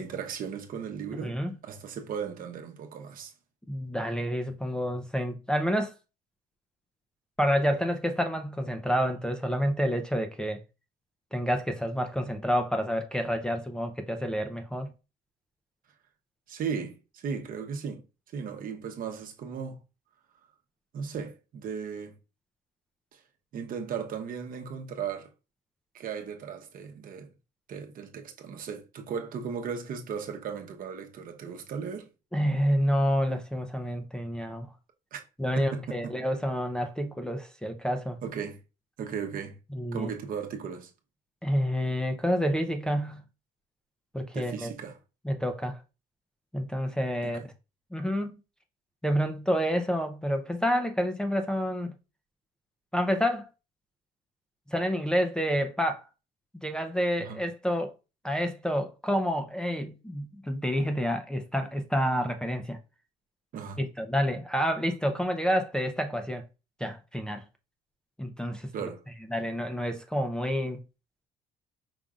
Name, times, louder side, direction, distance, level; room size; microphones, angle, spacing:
voice 1, 0.0-3.3 16.5-18.0 18.3-19.8 20.9-22.2 23.1-23.2 23.5-25.3 25.9-27.3 27.7-32.1 35.1-35.2 35.6-36.1 38.2-38.6 39.0-39.6 39.9-40.9 44.3-45.0 47.2-47.3 57.2-57.4 63.5-63.8 68.7-69.0, right 6 dB, 55° right, 1.0 m, -36 dB
voice 2, 1.1-1.5 3.7-5.9 7.4-10.6 11.3-14.9 32.3-34.7 35.4-38.2 39.7-40.1 41.4-43.2 44.1-44.7 45.2-45.8 46.5-47.4 47.9-48.3 49.0-52.0 52.9-53.5 54.7-56.0 56.5-57.9 58.2-62.8 63.8-66.4 66.8-67.4 68.2-68.7 69.3-70.8, equal, 5° left, 0.6 m, -28 dB
5.3 x 3.5 x 2.4 m
cardioid pair, 110°, 17 cm